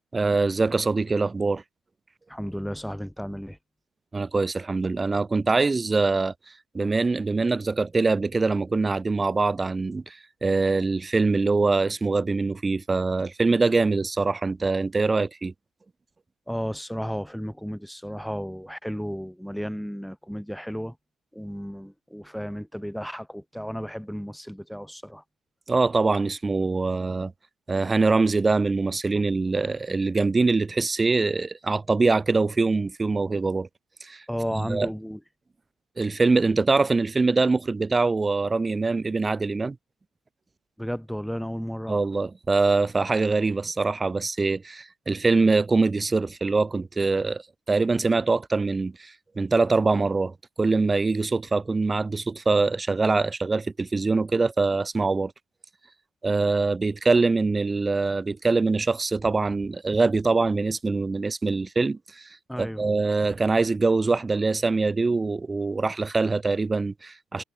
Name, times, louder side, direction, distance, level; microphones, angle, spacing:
voice 1, 0.1-1.6 4.1-6.3 6.7-15.5 25.7-27.3 27.7-33.7 34.0-34.2 34.5-34.9 36.0-39.8 41.9-47.4 47.7-55.3 56.2-67.4, right 3 dB, 25° right, 1.0 m, -23 dB
voice 2, 2.3-3.6 16.5-21.0 21.3-25.2 34.3-35.2 40.8-42.0 62.5-62.8, equal, ahead, 1.7 m, -33 dB
supercardioid pair, 70°, 0 cm